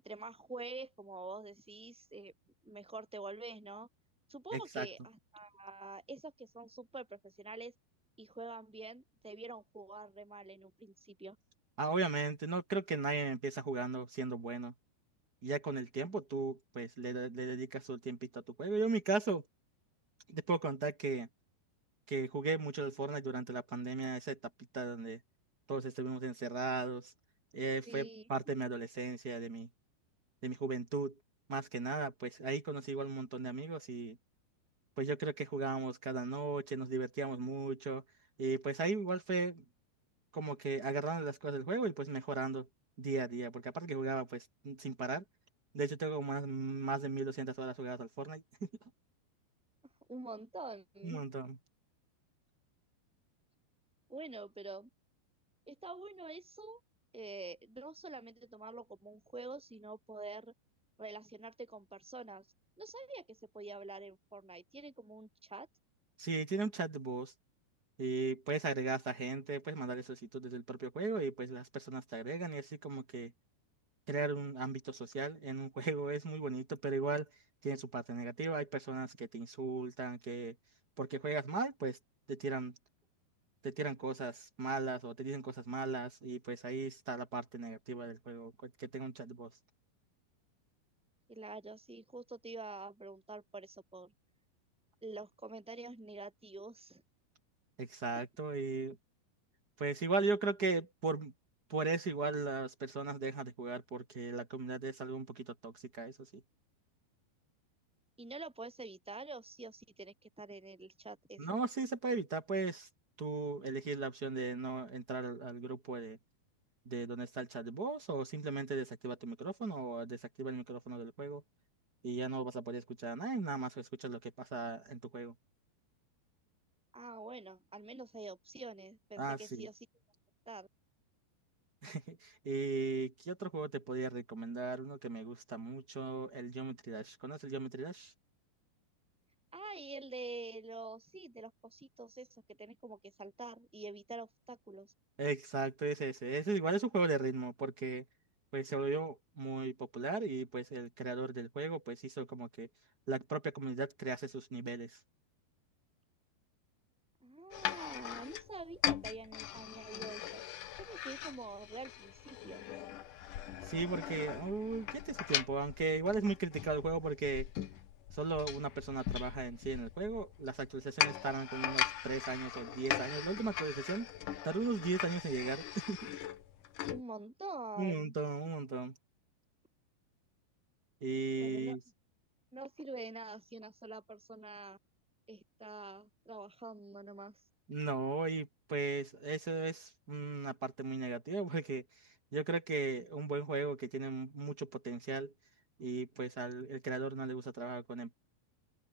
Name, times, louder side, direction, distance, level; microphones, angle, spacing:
voice 1, 0.0-2.3 2.6-3.9 4.3-7.7 8.2-11.4 27.9-28.3 50.1-51.2 54.1-54.9 55.7-56.8 57.1-60.5 61.0-62.5 62.8-65.7 91.3-94.1 95.0-97.0 108.2-111.5 126.9-129.9 130.4-130.7 139.5-142.3 142.6-144.9 157.2-160.4 160.7-162.6 176.9-178.1 181.4-181.8 182.5-184.8 185.3-187.4, right 3 dB, ahead, 3.0 m, -47 dB
voice 2, 4.5-4.9 11.8-14.7 15.4-19.4 20.3-21.3 22.1-24.4 24.7-25.2 25.7-27.1 27.5-29.7 30.4-31.2 31.5-34.2 35.0-38.0 38.4-39.6 40.3-42.7 43.0-45.2 45.7-48.7 51.0-51.6 66.2-67.3 68.0-73.3 74.1-77.3 77.6-80.5 81.0-82.0 82.3-82.7 83.6-89.5 97.8-99.0 99.8-101.3 101.7-106.4 111.4-112.9 113.2-116.2 116.9-121.4 122.0-125.3 129.2-129.7 131.8-138.1 145.2-148.0 148.5-152.7 153.1-155.0 163.6-167.5 168.1-174.1 174.4-176.1 177.8-178.9 181.0-181.8 187.7-195.3 195.8-198.1, right 3 dB, 25° right, 2.9 m, -37 dB
sound 1, 157.5-177.0, left 12 dB, 60° left, 2.4 m, -40 dB
omnidirectional pair, 4.9 m